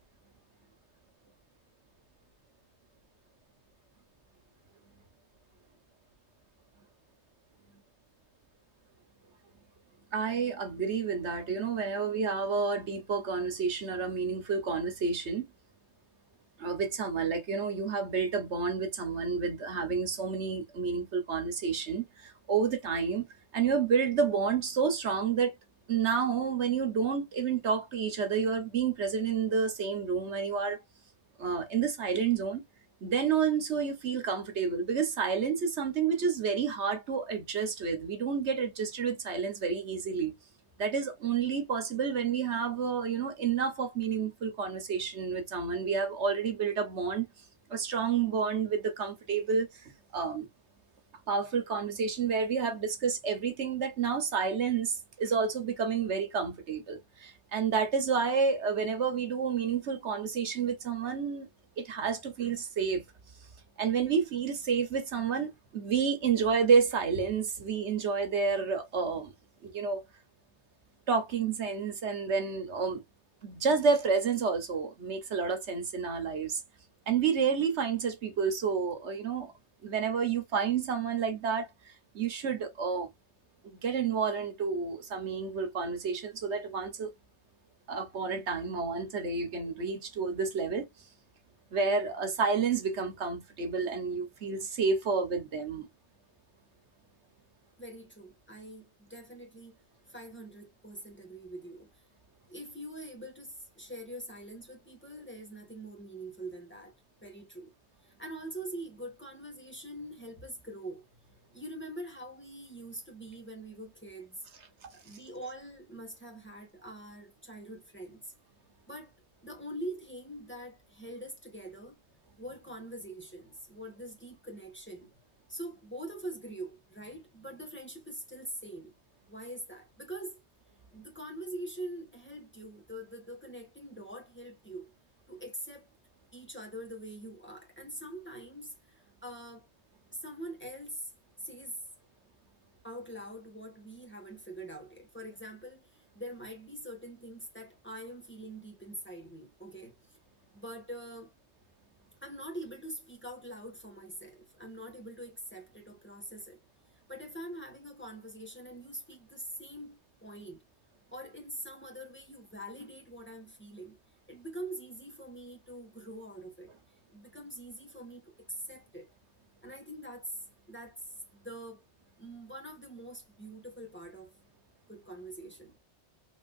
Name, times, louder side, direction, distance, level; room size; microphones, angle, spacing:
voice 1, 10.1-15.4 16.6-23.2 23.5-25.5 25.9-30.8 31.4-32.6 33.0-40.3 40.8-47.3 47.7-50.5 51.3-61.5 61.8-63.0 63.8-69.3 69.6-70.0 71.1-73.0 73.4-76.6 77.1-79.5 79.8-83.1 83.6-87.1 87.9-90.9 91.7-95.9 114.8-114.9, right 6 dB, 75° right, 1.4 m, -30 dB
voice 2, 97.8-99.8 100.1-101.9 102.5-107.0 107.2-107.7 108.0-111.1 111.5-114.5 114.9-118.3 118.9-119.1 119.4-122.0 122.4-125.1 125.5-129.0 129.3-130.4 130.9-134.9 135.3-135.9 136.3-139.7 140.1-141.1 141.4-141.8 142.8-150.2 150.5-151.3 152.2-156.6 157.1-160.6 161.1-164.0 164.3-166.7 167.1-169.1 169.6-170.4 170.7-171.8 172.2-174.4 174.9-175.7, right 1 dB, 10° left, 1.5 m, -44 dB
4.3 x 3.1 x 2.5 m
omnidirectional pair, 1.2 m